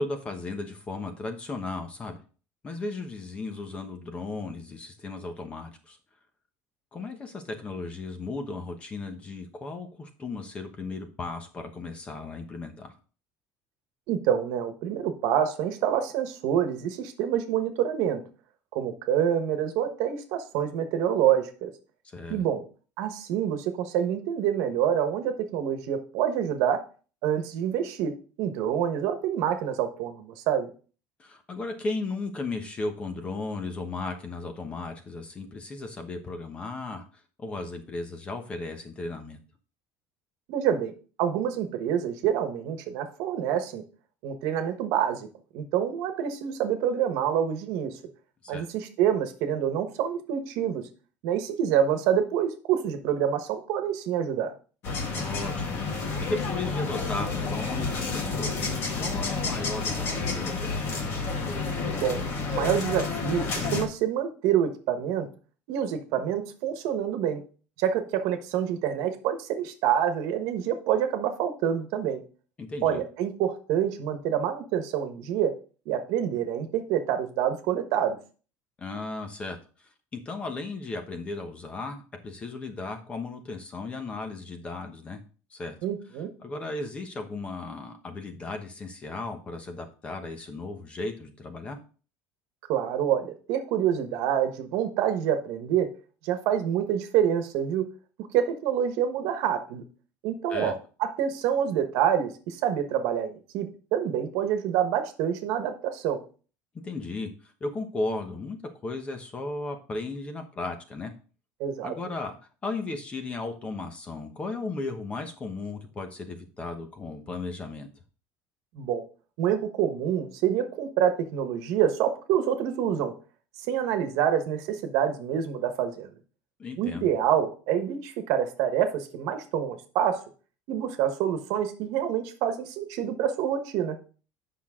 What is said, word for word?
toda a fazenda de forma tradicional, sabe? Mas vejo vizinhos usando drones e sistemas automáticos. Como é que essas tecnologias mudam a rotina de qual costuma ser o primeiro passo para começar a implementar? Então, né, o primeiro passo é instalar sensores e sistemas de monitoramento, como câmeras ou até estações meteorológicas. E Certo. bom, assim você consegue entender melhor aonde a tecnologia pode ajudar antes de investir em drones ou até em máquinas autônomas, sabe? Agora, quem nunca mexeu com drones ou máquinas automáticas assim, precisa saber programar ou as empresas já oferecem treinamento? Veja bem, algumas empresas geralmente, né, fornecem um treinamento básico, então não é preciso saber programar logo de início. Mas os Certo. sistemas, querendo ou não, são intuitivos, né? E se quiser avançar depois, cursos de programação podem sim ajudar. Ótimo. E depois de adotar drones e sensores, qual é o maior desafio da operação? Bom, o maior desafio costuma ser manter o equipamento e os equipamentos funcionando bem, já que que a conexão de internet pode ser instável e a energia pode acabar faltando também. Entendi. Olha, é importante manter a manutenção em dia e aprender a interpretar os dados coletados. Ah, certo. Então, além de aprender a usar, é preciso lidar com a manutenção e análise de dados, né? Certo. Uhum. Agora, existe alguma habilidade essencial para se adaptar a esse novo jeito de trabalhar? Claro, olha, ter curiosidade, vontade de aprender já faz muita diferença, viu? Porque a tecnologia muda rápido. Então, ó, Certo. atenção aos detalhes e saber trabalhar em equipe também pode ajudar bastante na adaptação. Entendi. Eu concordo. Muita coisa é só aprende na prática, né? Exato. Agora, ao investir em automação, qual é o erro mais comum que pode ser evitado com o planejamento? Bom, um erro comum seria comprar tecnologia só porque os outros usam, sem analisar as necessidades mesmo da fazenda. O Entendo. ideal é identificar as tarefas que mais tomam espaço e buscar soluções que realmente fazem sentido para a sua rotina.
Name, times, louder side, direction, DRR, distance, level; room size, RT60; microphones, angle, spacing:
voice 1, 0.0-2.2 2.6-6.0 6.9-13.0 22.1-22.4 31.2-37.0 37.4-39.4 48.4-48.7 55.2-55.8 56.2-61.0 72.6-73.0 78.8-79.6 80.1-85.2 85.5-85.7 86.4-91.8 100.5-100.7 106.8-107.3 107.6-108.6 108.8-111.1 111.8-112.3 112.6-117.9 126.6-127.1, left 3 dB, 20° left, 6 dB, 1.0 m, -35 dB
voice 2, 14.1-18.2 18.7-21.7 22.3-22.6 23.0-26.8 27.2-30.7 40.5-40.9 41.2-43.8 44.2-45.3 45.5-47.9 48.5-50.8 51.2-54.5 62.0-62.2 62.5-65.3 65.7-67.4 67.8-72.2 72.8-75.5 75.9-78.2 85.8-86.3 92.7-95.9 96.2-97.9 98.3-99.8 100.2-106.2 111.6-111.9 118.8-119.0 119.4-123.1 123.7-126.1 126.8-130.2 130.7-134.0, right 9 dB, 65° right, 7 dB, 1.2 m, -27 dB
sound 1, 54.8-63.9, left 4 dB, 45° left, 1.9 m, -30 dB
8.4 x 5.9 x 3.7 m, 0.38 s
cardioid pair, 165°, 6 cm